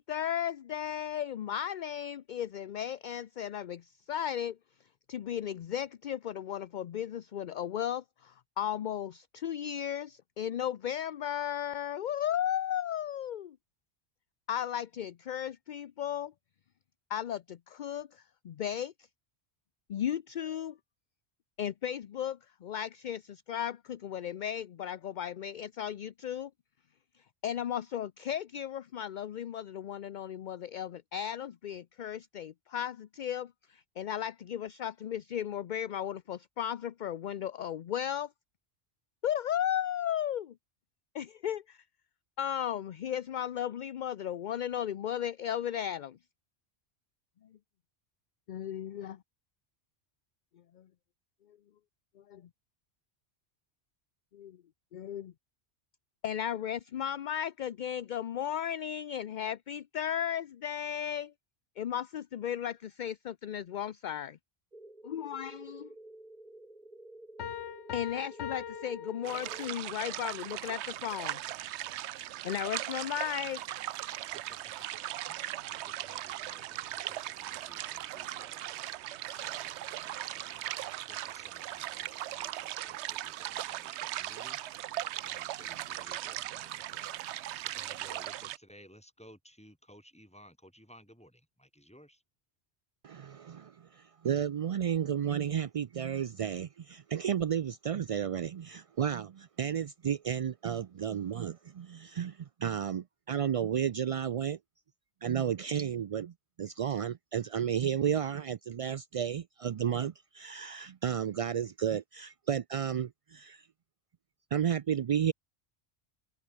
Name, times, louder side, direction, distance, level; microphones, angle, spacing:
voice 1, 0.0-4.6 5.1-13.6 14.5-16.3 17.1-18.9 19.9-20.8 21.6-26.5 27.4-38.3 39.2-40.5 41.1-41.8 42.4-46.2 48.5-49.2 50.8-50.9 52.3-52.4 54.3-54.6 54.9-55.3 56.2-61.3 61.8-64.4 65.0-65.9 67.9-71.4 72.4-73.6, left 10 dB, 55° left, 0.6 m, -35 dB
sound 1, 64.7-69.7, right 1 dB, 45° right, 4.8 m, -51 dB
Piano, 67.4-69.9, left 9 dB, 85° left, 1.2 m, -41 dB
sound 2, 69.2-88.6, right 13 dB, 90° right, 0.9 m, -39 dB
voice 2, 74.2-80.8 81.1-92.2, equal, 5° left, 7.9 m, -58 dB
voice 3, 93.0-104.6 105.2-113.7 114.5-115.3, right 8 dB, 65° right, 0.3 m, -32 dB
omnidirectional pair, 1.1 m